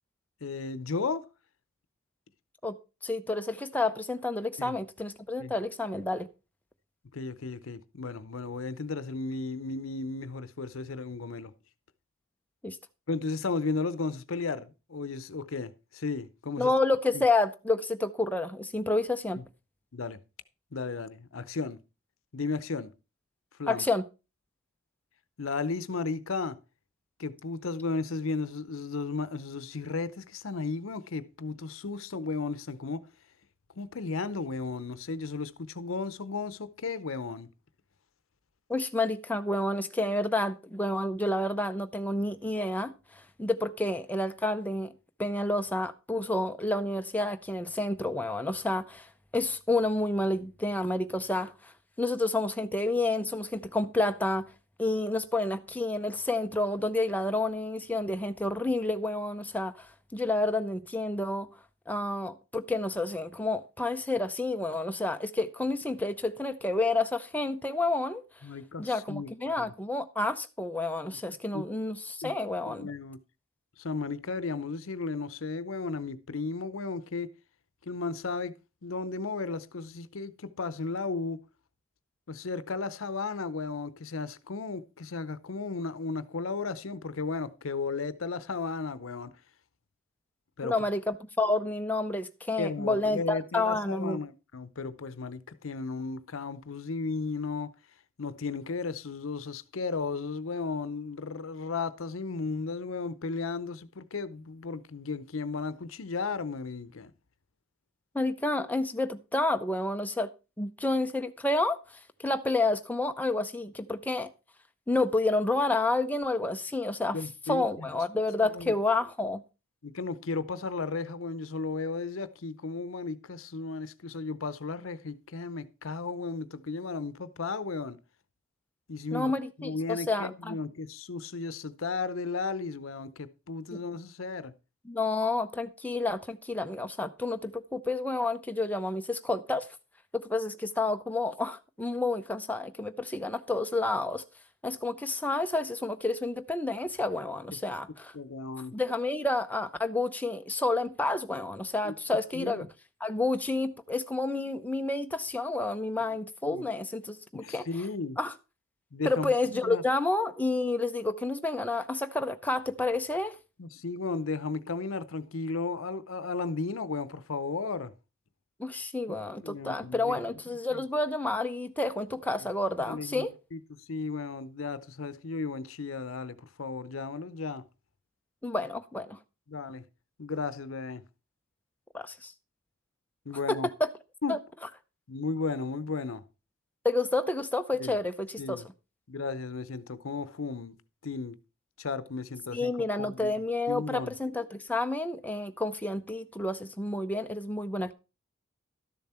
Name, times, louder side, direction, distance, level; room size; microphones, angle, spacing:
voice 1, 0.4-1.2 4.6-4.8 5.4-5.5 7.1-11.5 13.1-16.7 17.1-17.2 19.4-19.5 19.9-20.2 20.7-21.8 22.3-22.9 23.6-23.8 25.4-26.6 27.2-33.0 33.8-37.5 68.4-69.7 71.5-71.7 72.2-72.3 72.7-73.2 73.8-77.3 77.9-78.5 78.8-81.4 82.3-89.3 90.6-90.7 92.6-97.7 98.2-107.1 117.1-117.9 118.4-118.7 119.8-128.0 128.9-129.3 129.6-134.5 148.1-148.8 151.8-151.9 152.3-152.7 156.5-156.7 157.3-158.2 158.9-159.8 163.6-167.9 169.4-170.2 170.5-170.9 172.8-173.6 173.9-177.6 179.5-179.8 180.2-181.0 183.3-183.7 184.2-184.4 185.1-186.2 187.8-187.9 188.4-188.7 189.1-190.8 191.0-191.4 191.8-193.3 193.7-194.1, left 4 dB, 75° left, 0.7 m, -34 dB
voice 2, 2.6-6.3 12.6-12.8 16.6-19.4 23.7-24.0 38.7-42.9 43.4-44.9 45.2-51.5 52.0-54.5 54.8-61.5 61.9-68.2 68.8-72.9 90.6-94.2 108.1-110.3 110.6-111.8 112.2-114.3 114.9-117.2 117.5-119.4 129.1-130.6 133.7-133.8 134.9-139.7 140.1-144.2 144.6-148.1 148.7-152.7 153.0-157.6 158.2-158.3 159.0-163.4 168.6-173.3 178.4-179.2 181.9-182.3 183.5-183.9 184.3-184.4 186.8-188.6 192.5-197.9, left 2 dB, 10° left, 0.6 m, -29 dB
12.5 x 7.1 x 4.3 m
head